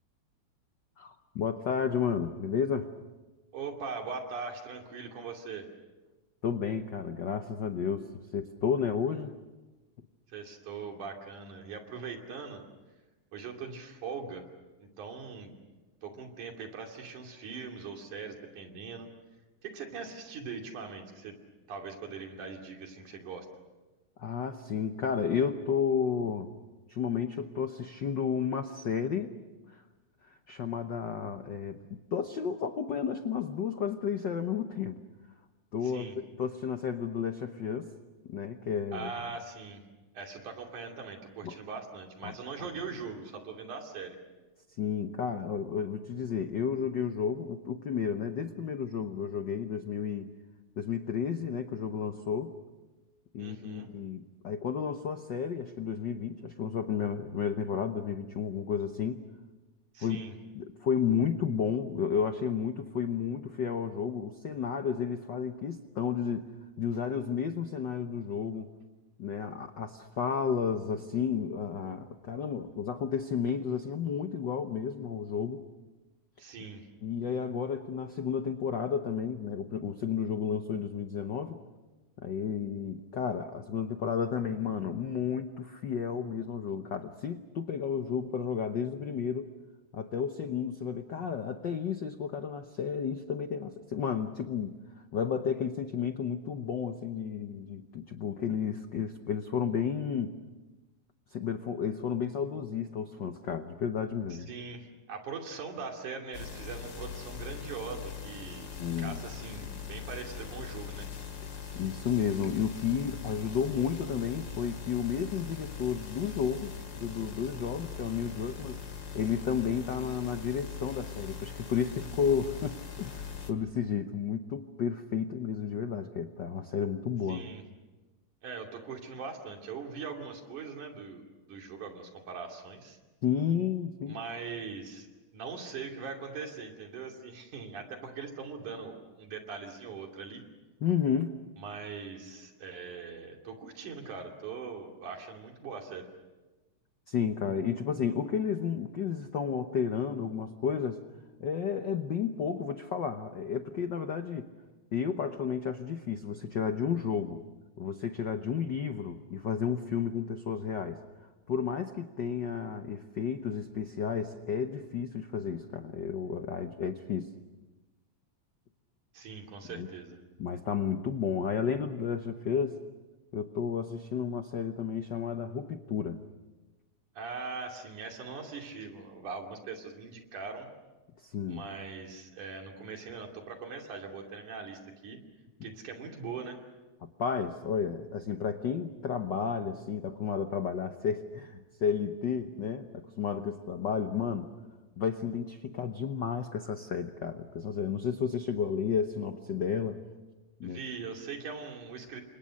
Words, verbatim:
Boa tarde, mano. Beleza? Opa, boa tarde, tranquilo com você. Tô bem, cara. Graças a Deus. Sextou, né, hoje? Sextou, bacana. E aproveitando, hoje eu tô de folga, então tô com tempo aí pra assistir uns filmes ou séries, dependendo. O que que você tem assistido aí ultimamente que você talvez poderia me dar de dica assim que você gosta? Ah, sim. Cara, eu tô... Ultimamente eu tô assistindo uma série chamada... é, Tô assistindo, tô acompanhando acho que umas duas, quase três séries ao mesmo tempo. Tô, Sim. tô assistindo a série do The Last of Us, né, que é... Ah, sim. Essa eu tô acompanhando também, tô curtindo bastante. Mas eu não joguei o jogo, só tô vendo a série. Sim, cara, eu, eu vou te dizer, eu joguei o jogo, o, o primeiro, né? Desde o primeiro jogo eu joguei, em dois mil e, dois mil e treze, né, que o jogo lançou. E, Uhum. e aí quando lançou a série, acho que em dois mil e vinte, acho que lançou a primeira, primeira temporada, dois mil e vinte e um, alguma coisa assim, foi, Sim. foi muito bom. Eu, eu achei muito, foi muito fiel ao jogo. Os cenários, eles fazem questão de, de usarem os mesmos cenários do jogo, né? A- As falas, assim, a, a- caramba, os acontecimentos, assim, é muito igual mesmo ao jogo. Sim. E aí agora que na segunda temporada também, né? O, pr- o segundo jogo lançou em dois mil e dezenove. Aí, cara, a segunda temporada também, mano, muito fiel mesmo ao jogo, cara. Se tu pegar o jogo para jogar desde o primeiro até o segundo, você vai ver, cara, até isso eles colocaram na série, isso também tem na série. Mano, tipo, vai bater aquele sentimento muito bom, assim, de, de- de, tipo, que eles, que eles, eles foram bem, eles foram bem saudosistas, os fãs, cara, de verdade mesmo. Sim, a produção da série, né, eles fizeram uma produção grandiosa que ficasse Hum. assim bem parecida com o jogo, né? Isso mesmo. E o que ajudou muito também foi que o mesmo diretor do jogo, do- dos dois jogos, que é o Neil Druckmann, ele também está na, na direção da série. Acho que por isso que ficou, ficou desse jeito. Muito perfeito mesmo, de verdade, que tá uma série muito boa. Sim, é, eu tô curtindo bastante. Eu vi algumas coisas, né, do, do jogo, algumas comparações, Sim, sim. mas não sei o que vai acontecer, entendeu? Assim, até porque eles estão mudando um detalhezinho ou outro ali, Uhum. mas é, tô curtindo, cara. Tô achando muito boa a série. Sim, cara. E tipo assim, o que eles, o que eles estão alterando algumas coisas é, é bem pouco, vou te falar. É porque, na verdade, eu particularmente acho difícil você tirar de um jogo, você tirar de um livro e fazer um filme com pessoas reais. Por mais que tenha efeitos especiais, é difícil de fazer isso, cara. Eu, é, é difícil. Sim, com certeza. Mas tá muito bom. Aí, além do The Last of Us, eu tô assistindo uma série também chamada Ruptura. Ah, sim, essa eu não assisti. Algumas pessoas me indicaram. Sim. Mas é, não comecei ainda, não. Tô pra começar, já botei na minha lista aqui, que diz que é muito boa, né? Rapaz, olha, assim, para quem trabalha, assim, tá acostumado a trabalhar C- CLT, né? Tá acostumado com esse trabalho, mano, vai se identificar demais com essa série, cara. Com essa série. Não sei se você chegou a ler a sinopse dela, né? Vi, eu sei que é um, um escritor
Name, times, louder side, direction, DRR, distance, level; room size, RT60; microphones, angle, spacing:
voice 1, 1.0-2.9 6.4-9.3 24.2-26.5 26.9-29.3 29.7-29.8 30.2-31.8 32.1-35.0 35.7-36.1 36.4-37.9 38.2-39.1 41.4-41.5 42.2-42.3 44.8-50.3 50.8-52.5 53.3-59.2 60.0-60.2 60.5-66.5 66.8-68.7 69.2-75.6 77.0-81.6 82.2-89.5 89.9-94.7 95.1-100.4 101.3-104.5 108.8-109.2 111.5-118.8 119.1-127.4 133.2-134.2 140.8-141.4 147.1-151.0 151.4-154.5 154.9-157.4 157.8-167.3 169.7-169.9 170.4-172.8 173.3-176.2 181.2-181.6 187.2-194.5 195.0-200.0 200.6-200.8, left 7 dB, 75° left, 7 dB, 1.0 m, -32 dB
voice 2, 3.5-5.7 10.3-12.6 13.3-14.5 14.8-15.6 16.0-19.1 19.6-21.4 21.7-23.5 35.8-36.2 38.9-39.8 40.1-44.2 53.4-53.9 59.9-60.4 76.4-76.9 104.3-108.7 109.0-111.1 127.3-127.6 128.4-133.0 134.1-135.1 135.3-140.4 141.6-146.1 169.1-170.2 177.2-180.7 181.5-185.2 185.6-186.6 200.6-202.2, right 5 dB, 85° right, 3 dB, 4.3 m, -41 dB
sound 1, 106.3-123.5, left 7 dB, 40° left, 2.7 m, -41 dB
30.0 x 25.5 x 6.4 m, 1.2 s
omnidirectional pair, 3.4 m